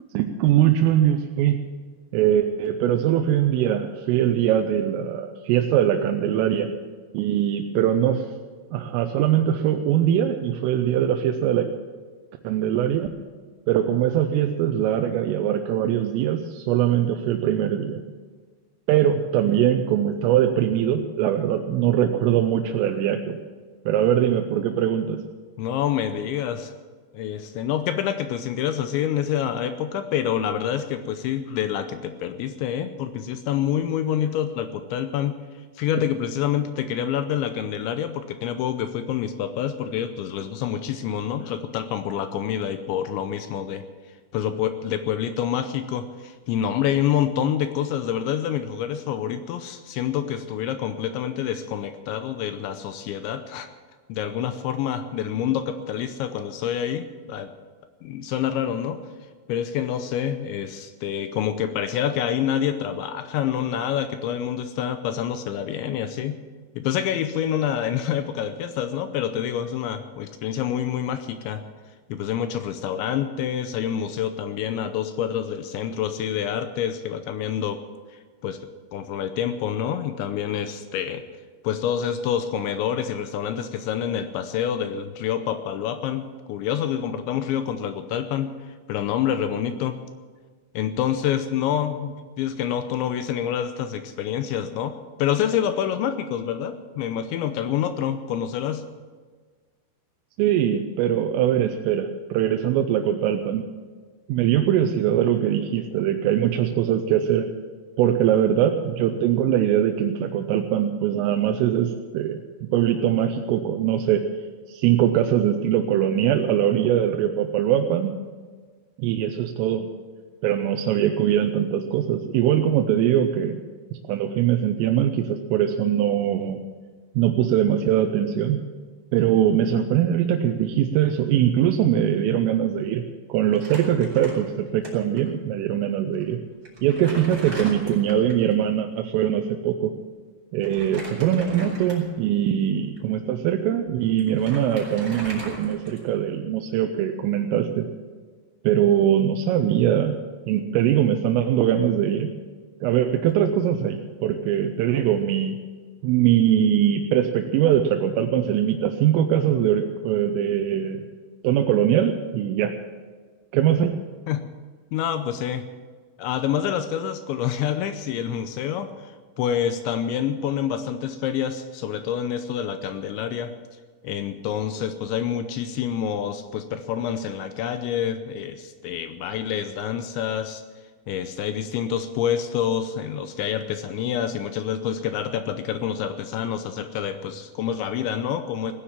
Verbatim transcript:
Sí, como ocho años fui. Eh, pero solo fui un día, fui el día de la fiesta de la Candelaria. Y, pero no, f- ajá, solamente fue un día y fue el día de la fiesta de la Candelaria. Pero como esa fiesta es larga y abarca varios días, solamente fui el primer día. Pero también, como estaba deprimido, la verdad no recuerdo mucho del viaje. Pero a ver, dime, ¿por qué preguntas? No me digas. Este, no, qué pena que te sintieras así en esa época, pero la verdad es que pues sí, de la que te perdiste, ¿eh? Porque sí está muy, muy bonito Tlacotalpan. Fíjate que precisamente te quería hablar de la Candelaria porque tiene poco que fui con mis papás porque a ellos pues les gusta muchísimo, ¿no? Tlacotalpan por la comida y por lo mismo de, pues lo pue- de pueblito mágico. Y no, hombre, hay un montón de cosas, de verdad es de mis lugares favoritos. Siento que estuviera completamente desconectado de la sociedad de alguna forma del mundo capitalista cuando estoy ahí. Ah, suena raro, ¿no? Pero es que no sé, este, como que pareciera que ahí nadie trabaja, no nada, que todo el mundo está pasándosela bien y así. Y pues sé que ahí fui en una, en una época de fiestas, ¿no? Pero te digo, es una experiencia muy, muy mágica. Y pues hay muchos restaurantes, hay un museo también a dos cuadras del centro así de artes que va cambiando pues conforme el tiempo, ¿no? Y también este pues todos estos comedores y restaurantes que están en el paseo del río Papaloapan. Curioso que compartamos río con Tlacotalpan, pero no, hombre, re bonito. Entonces, no, dices que no, tú no viste ninguna de estas experiencias, ¿no? Pero sí has ido a pueblos mágicos, ¿verdad? Me imagino que algún otro conocerás. Sí, pero a ver, espera, regresando a Tlacotalpan, me dio curiosidad algo que dijiste, de que hay muchas cosas que hacer, porque la verdad yo tengo la idea de que en Tlacotalpan pues nada más es este un pueblito mágico con, no sé, cinco casas de estilo colonial a la orilla del río Papaloapan, y eso es todo, pero no sabía que hubieran tantas cosas. Igual como te digo que pues, cuando fui me sentía mal, quizás por eso no, no puse demasiada atención, pero me sorprende ahorita que dijiste eso, incluso me dieron ganas de ir. Con lo cerca que está de Tuxtepec también, me dieron ganas de ir. Y es que fíjate que mi cuñado y mi hermana fueron hace poco. Eh, se fueron en moto y como está cerca, y mi hermana también me informó cerca del museo que comentaste, pero no sabía. Y te digo, me están dando ganas de ir. A ver, ¿qué otras cosas hay? Porque te digo, mi, mi perspectiva de Tlacotalpan se limita a cinco casas de, ori- de tono colonial y ya. ¿Qué más hay? No, pues sí. Además de las casas coloniales y el museo, pues también ponen bastantes ferias, sobre todo en esto de la Candelaria. Entonces, pues hay muchísimos, pues performance en la calle, este, bailes, danzas, este, hay distintos puestos en los que hay artesanías y muchas veces puedes quedarte a platicar con los artesanos acerca de, pues, cómo es la vida, ¿no? Cómo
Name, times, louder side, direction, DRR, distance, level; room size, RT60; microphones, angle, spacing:
voice 1, 0.1-1.6 2.1-6.7 7.1-8.3 8.7-11.7 12.4-13.1 13.7-18.0 18.9-23.4 23.9-25.2 100.4-103.6 104.3-107.5 108.0-112.4 112.7-114.2 114.7-118.1 119.0-119.9 120.4-123.6 124.1-126.6 127.2-128.6 129.1-133.0 133.3-136.4 136.8-139.9 140.5-147.9 148.6-150.1 150.5-152.3 152.8-155.6 156.0-161.0 161.4-162.7 163.5-163.9, right 10 dB, 90° right, 4 dB, 3.4 m, -22 dB
voice 2, 25.6-26.7 27.1-35.4 35.8-43.8 44.3-53.7 54.1-57.5 58.0-59.0 59.5-66.4 66.8-71.6 72.1-77.8 78.1-81.2 81.6-90.0 90.7-98.8 164.3-164.5 164.9-165.7 166.2-173.6 174.0-180.6 181.1-188.7, left 9 dB, 80° left, 9 dB, 2.8 m, -27 dB
Crumpling crinkling, 133.5-134.9 135.2-135.3 136.1-136.2 136.6-138.5 140.6-142.2 142.8-143.0 143.9-144.0 144.2-146.3, right 1 dB, 20° right, 3.9 m, -38 dB
18.0 x 10.0 x 7.2 m, 1.5 s
omnidirectional pair, 5.7 m